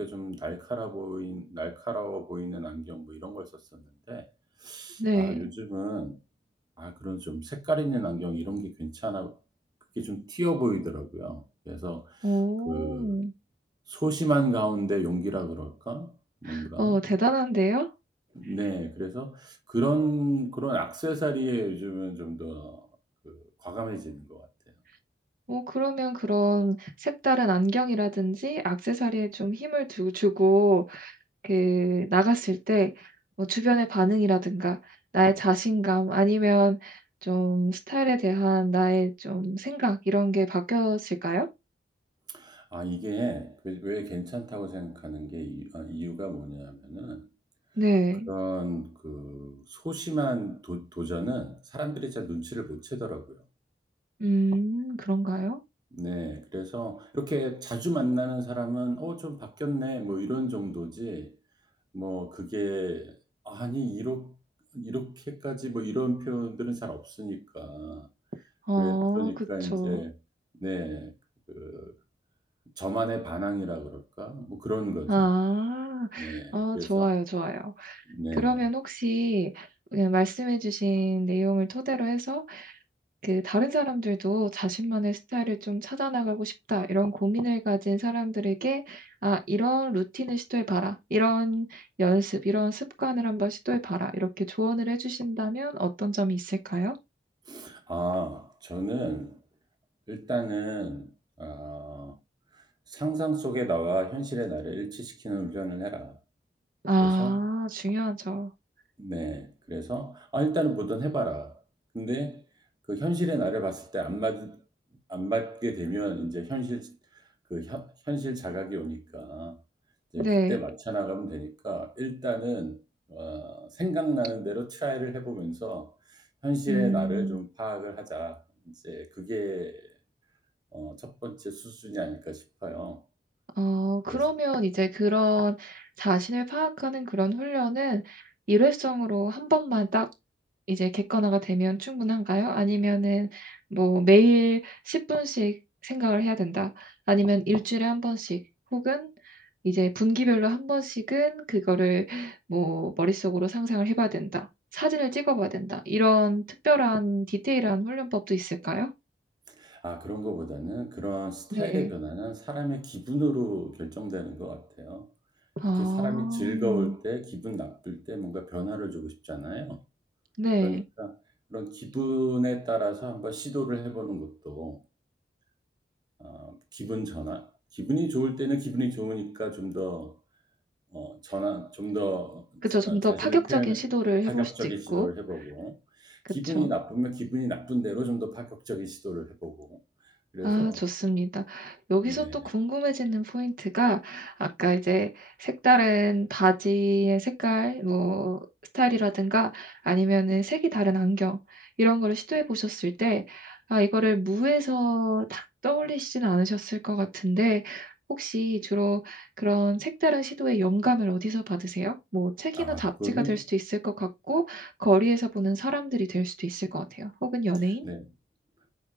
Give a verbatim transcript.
좀 날카라 보인 날카로워 보이는 안경 뭐 이런 걸 썼었는데 아 네. 요즘은 아 그런 좀 색깔 있는 안경 이런 게 괜찮아 그게 좀 튀어 보이더라고요. 그래서 그 어. 소심한 가운데 용기라 그럴까? 뭔가 어 대단한데요? 네. 그래서 그런 그런 액세서리에 요즘은 좀 더 그 과감해지는 것 같아요. 어 그러면 그런 색다른 안경이라든지 액세서리에 좀 힘을 두 주고 그 나갔을 때 뭐 주변의 반응이라든가 나의 자신감 아니면 좀 스타일에 대한 나의 좀 생각 이런 게 바뀌었을까요? 아 이게 왜 왜 괜찮다고 생각하는 게 이 아 이유가 뭐냐면은 네. 그런 그 소심한 도 도전은 사람들이 잘 눈치를 못 채더라고요. 음 그런가요? 네. 그래서 이렇게 자주 만나는 사람은 '어 좀 바뀌었네.' 뭐 이런 정도지 뭐 그게 아니 이렇 이렇게까지 뭐 이런 표현들은 잘 없으니까. 그래 어 그러니까 그쵸. 인제 네 그 저만의 반항이라 그럴까? 뭐 그런 거죠. 아. 네. 어 그래서 좋아요, 좋아요. 네. 그러면 혹시 그 말씀해 주신 내용을 토대로 해서 그 다른 사람들도 '자신만의 스타일을 좀 찾아 나가고 싶다.' 이런 고민을 가진 사람들에게 "아 이런 루틴을 시도해 봐라. 이런 연습, 이런 습관을 한번 시도해 봐라." 이렇게 조언을 해 주신다면 어떤 점이 있을까요? 아 저는 일단은 어 "상상 속의 나와 현실의 나를 일치시키는 훈련을 해라." 그래서 아 중요하죠. 네. 그래서 "아 일단은 뭐든 해 봐라." 근데 그 현실의 나를 봤을 때 안 맞 안 맞게 되면 인제 현실 그 현 현실 자각이 오니까 이제 그때 네. 맞춰 나가면 되니까 일단은 어 생각나는 대로 트라이를 해 보면서 '현실의 나를 음. 좀 파악을 하자.' 인제 그게 어 첫 번째 수순이 아닐까 싶어요. 어 그래서 그러면 이제 그런 자신을 파악하는 그런 훈련은 일회성으로 한 번만 딱 이제 객관화가 되면 충분한가요? 아니면은 뭐 매일 십 분씩 생각을 해야 된다. 아니면 일 주일에 한 번씩 혹은 이제 분기별로 한 번씩은 그거를 뭐 머릿속으로 상상을 해 봐야 된다. 사진을 찍어 봐야 된다. 이런 특별한 디테일한 훈련법도 있을까요? 아 그런 거보다는 그런 스타일의 네. 변화는 사람의 기분으로 결정되는 것 같아요. 이렇게 사람이 아. 즐거울 때 기분 나쁠 때 뭔가 변화를 주고 싶잖아요. 네. 그러니까 그런 기분에 따라서 한번 시도를 해 보는 것도 어 기분 전환 기분이 좋을 때는 기분이 좋으니까 좀 더 어 전환 좀 더 그쵸. 자 좀 어 더 자신을 파격적인 표현을 시도를 해볼 수도 파격적인 있고. 시도를 해 보고 기분이 그쵸. 나쁘면 기분이 나쁜 대로 좀 더 파격적인 시도를 해 보고 아 그래서 좋습니다. 여기서 또 네. 궁금해지는 포인트가 아까 이제 색다른 바지의 색깔 뭐 스타일이라든가 아니면은 색이 다른 안경 이런 거를 시도해 보셨을 때 아 이거를 무에서 딱 떠올리시지는 않으셨을 것 같은데 혹시 주로 그런 색다른 시도의 영감을 어디서 받으세요? 뭐 책이나 아 잡지가 될 그거는 수도 있을 것 같고 거리에서 보는 사람들이 될 수도 있을 것 같아요. 혹은 연예인? 네.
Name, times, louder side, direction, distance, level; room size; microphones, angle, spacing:
voice 1, 0.0-4.3 4.6-6.2 6.8-9.3 10.0-12.3 12.6-13.2 13.9-16.1 16.4-17.2 18.3-22.9 23.2-24.5 42.3-47.3 48.3-53.4 55.9-61.3 61.9-63.2 63.4-64.4 64.7-68.1 68.8-70.1 70.6-71.1 71.5-71.9 72.8-75.3 76.2-77.1 78.1-78.6 97.5-99.4 100.1-101.1 101.4-102.2 102.9-106.2 107.0-107.4 109.0-111.6 111.9-112.4 112.9-114.6 115.1-116.9 117.5-119.6 120.1-122.8 123.1-128.4 128.8-129.9 130.7-133.0 134.1-134.2 159.6-165.1 165.6-169.8 170.6-171.1 171.5-174.8 176.2-180.1 180.9-182.4 182.8-183.8 184.2-189.8 190.3-190.8 192.0-192.4 212.5-213.4 217.8-218.1, right 1 dB, 25° right, 1.2 m, -32 dB
voice 2, 5.0-5.5 12.2-13.3 16.4-17.9 25.5-31.2 31.4-33.1 33.4-41.5 47.8-48.3 54.2-55.6 68.7-69.5 69.7-70.0 75.1-78.0 78.3-82.7 83.2-97.0 106.8-108.5 120.2-120.6 126.7-127.4 133.6-140.1 140.7-145.6 145.8-148.4 148.7-149.4 149.6-154.5 154.7-158.9 161.5-161.9 165.6-166.9 170.4-170.8 182.6-185.1 186.4-186.7 190.4-198.4 198.7-217.9, right 1 dB, 50° right, 1.0 m, -26 dB
7.8 x 5.0 x 2.5 m
head